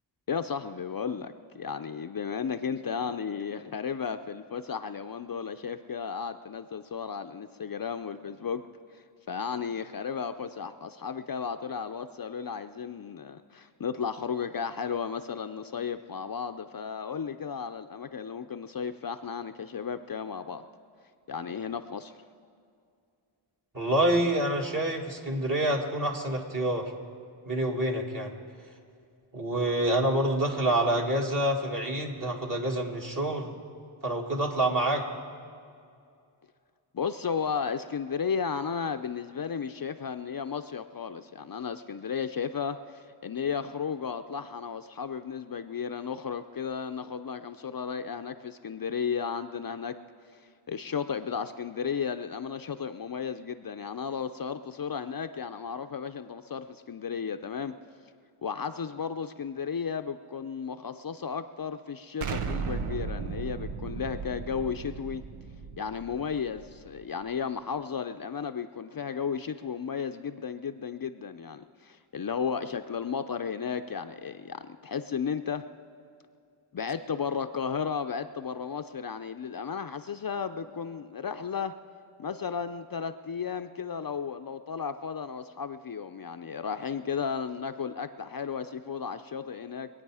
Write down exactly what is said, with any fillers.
يا صاحبي بقول لك يعني بما انك انت يعني خاربها في الفسح اليومين دول شايف كده قاعد تنزل صور على الانستجرام والفيسبوك. فيعني خاربها فسح، فاصحابي كده بعتوا لي على الواتس قالوا لي عايزين نطلع خروجه كده حلوه مثلا نصيف مع بعض. فقول لي كده على الاماكن اللي ممكن نصيف فيها احنا يعني كشباب كده مع بعض، يعني هنا في مصر. والله أنا شايف اسكندرية هتكون أحسن اختيار بيني وبينك يعني. وأنا برضو داخل على أجازة في العيد، هاخد أجازة من الشغل، فلو كده أطلع معاك. بص، هو اسكندرية يعني أنا بالنسبة لي مش شايفها إن هي مصيف خالص. يعني أنا اسكندرية شايفها إن هي خروجة أطلعها أنا وأصحابي بنسبة كبيرة، نخرج كده ناخد لنا كام صورة رايقة هناك في اسكندرية. عندنا هناك الشاطئ بتاع اسكندرية للأمانة شاطئ مميز جدا. يعني أنا لو اتصورت صورة هناك يعني معروف يا باشا أنت متصور في اسكندرية، تمام. وحاسس برضه اسكندرية بتكون مخصصة أكتر في الشتاء بنسبة كبيرة، إن هي بتكون لها كده جو شتوي يعني مميز. يعني هي محافظة للأمانة بيكون فيها جو شتوي مميز جدا جدا جدا. يعني اللي هو شكل المطر هناك يعني يعني تحس إن أنت بعدت بره القاهرة، بعدت بره مصر. يعني للأمانة حاسسها بتكون رحلة مثلا تلات أيام كده، لو لو طالع فاضي أنا وأصحابي فيهم يعني رايحين كده ناكل أكلة حلوة سي فود على الشاطئ هناك.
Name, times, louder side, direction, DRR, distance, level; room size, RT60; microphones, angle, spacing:
voice 1, 0.3-8.6 8.9-20.6 21.3-22.1 36.9-50.0 50.3-57.7 58.4-65.2 65.8-75.7 76.7-81.8 82.2-89.9, left 6 dB, 45° left, 9 dB, 0.6 m, -34 dB
voice 2, 23.7-26.9 27.5-28.3 29.3-33.5 34.0-35.1, right 1 dB, 40° right, 0 dB, 2.2 m, -27 dB
Explosion, 62.2-67.0, right 5 dB, 85° right, 0.9 m, -36 dB
23.5 x 8.8 x 4.9 m, 2.4 s
cardioid pair, 50°, 49 cm